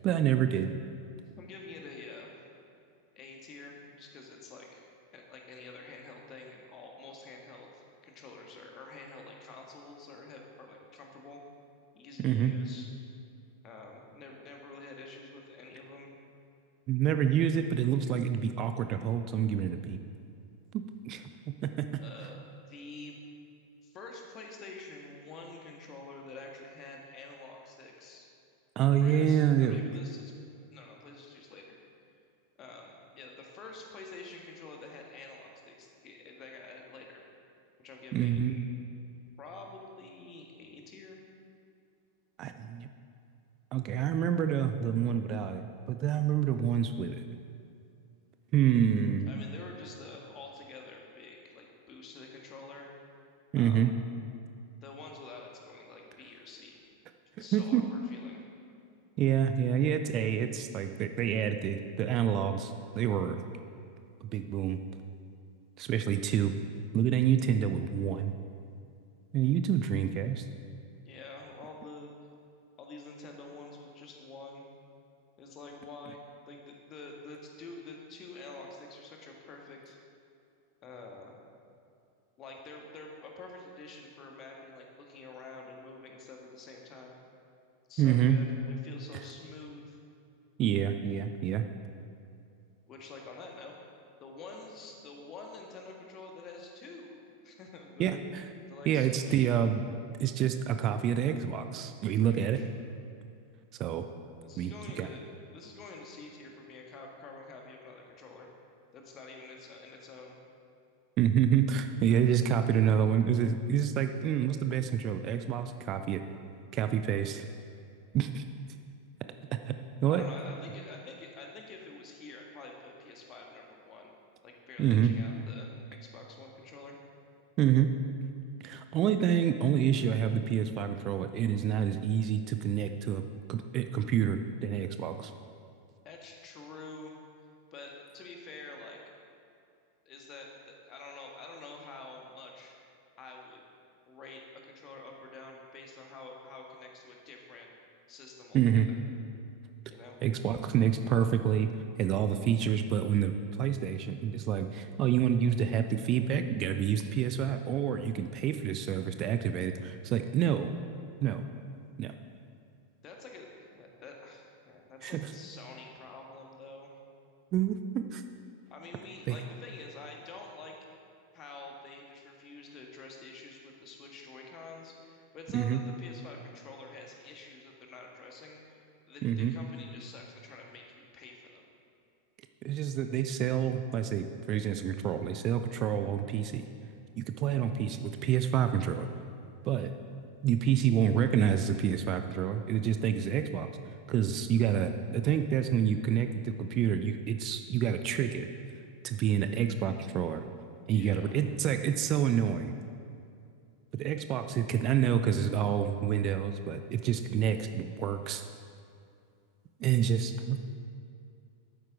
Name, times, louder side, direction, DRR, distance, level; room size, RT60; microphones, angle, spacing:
voice 1, 0.0-0.7 12.2-12.5 16.9-20.0 20.7-22.0 28.8-29.8 38.1-38.6 42.4-42.9 43.7-45.6 45.9-47.2 48.5-49.3 53.5-53.9 57.5-57.8 59.2-63.4 64.2-64.8 65.8-66.5 66.9-68.3 69.3-70.5 88.0-88.4 90.6-91.6 98.0-98.4 98.9-99.8 100.2-102.6 103.8-104.1 104.6-104.7 105.0-105.1 111.2-116.2 116.7-117.5 118.1-118.4 119.7-119.8 120.0-120.2 124.8-125.1 127.6-127.9 128.6-133.2 133.5-135.3 148.5-148.9 150.2-151.7 152.0-160.7 161.2-161.4 162.0-162.1 165.0-165.3 167.5-168.2 169.3-169.4 175.5-175.8 179.2-179.5 182.6-186.6 187.2-189.1 189.6-189.9 190.4-193.7 194.1-198.5 199.0-200.4 200.9-202.7 203.9-208.5 209.8-210.6, right 9 dB, 35° right, 8 dB, 0.5 m, -28 dB
voice 2, 1.1-2.4 3.1-4.8 5.1-11.4 11.9-12.9 13.6-16.2 22.0-22.4 22.7-23.1 23.8-28.3 29.0-30.3 30.7-31.8 32.6-37.2 37.8-38.6 39.4-41.2 49.2-52.9 53.6-53.9 54.8-56.8 57.4-58.5 71.0-72.1 72.8-74.7 75.4-76.2 76.5-80.0 80.8-81.4 82.4-87.2 87.9-90.0 92.9-93.8 94.2-98.2 98.7-99.5 102.2-102.7 104.4-105.2 105.5-108.5 108.9-110.4 112.0-112.4 120.1-124.1 124.4-127.0 136.0-139.0 140.0-142.8 143.2-143.6 144.1-147.7 148.1-149.0 149.9-150.2 163.0-167.0 168.7-170.8 171.3-181.6 200.9-201.3, left 3 dB, 30° left, 1 dB, 1.6 m, -48 dB
12.0 x 9.1 x 3.7 m, 2.5 s
figure-of-eight pair, 90°, 0 cm